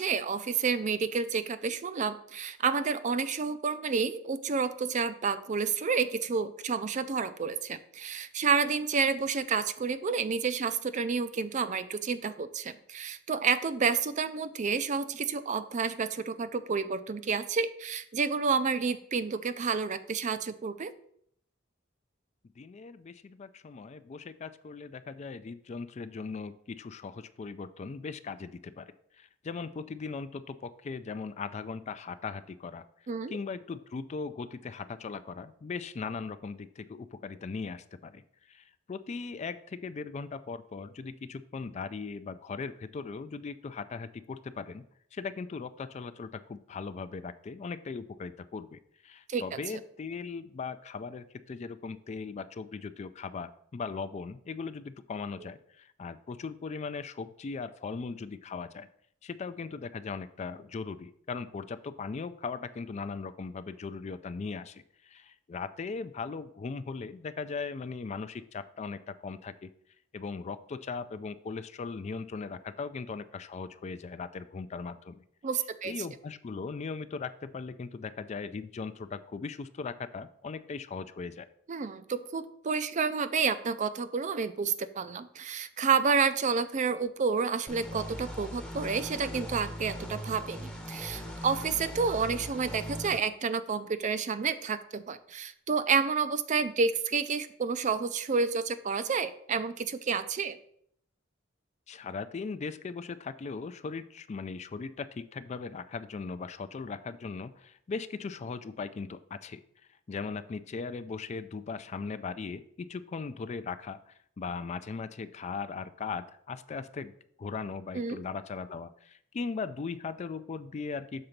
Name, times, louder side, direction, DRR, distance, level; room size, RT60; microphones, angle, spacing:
voice 1, 0.0-20.9 33.1-33.4 49.3-49.6 75.4-75.9 81.7-100.6 117.9-118.2, right 5 dB, 40° right, 12 dB, 0.4 m, -30 dB
voice 2, 22.6-32.8 33.3-38.2 38.5-44.8 45.1-58.9 59.2-69.7 70.1-75.2 75.8-81.5 101.9-109.6 110.1-117.1 117.4-121.2, left 4 dB, 35° left, 13 dB, 0.3 m, -39 dB
sound 1, 87.7-93.2, equal, 5° left, 0.8 m, -40 dB
6.5 x 3.8 x 5.8 m, 0.67 s
head